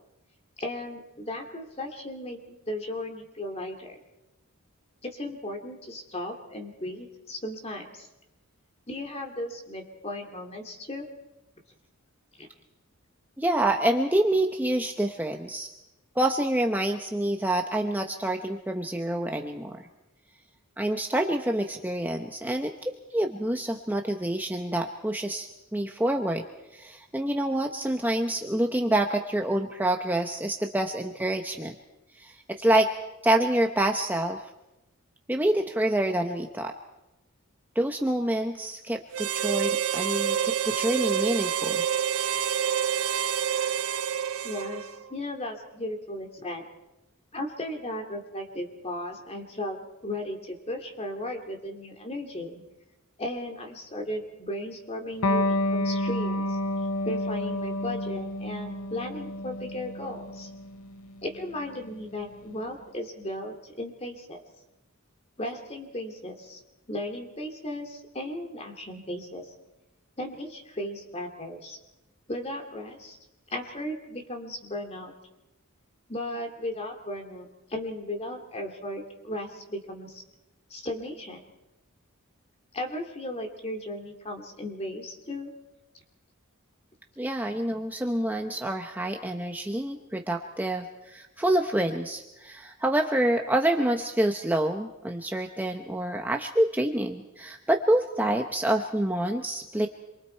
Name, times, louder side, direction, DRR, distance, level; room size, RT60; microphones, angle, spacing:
voice 1, 0.6-4.0 5.0-8.1 8.9-11.1 12.4-12.5 44.4-46.7 47.3-49.8 50.0-52.6 53.2-56.6 57.0-60.5 61.2-64.4 65.4-66.6 66.9-69.5 70.2-71.8 72.3-73.2 73.5-75.1 76.1-80.2 80.7-81.4 82.7-85.5, left 1 dB, 30° left, 4 dB, 2.7 m, -36 dB
voice 2, 13.4-15.7 16.2-19.8 20.8-26.5 26.7-31.7 32.2-32.9 33.2-34.4 35.3-36.7 37.7-41.8 87.2-99.9, right 1 dB, 10° right, 3 dB, 0.9 m, -27 dB
Harmonica, 39.1-45.1, right 9 dB, 75° right, 0.7 m, -28 dB
Electric guitar, 55.2-62.4, left 1 dB, 80° left, 1.0 m, -30 dB
27.0 x 23.0 x 4.5 m, 0.96 s
head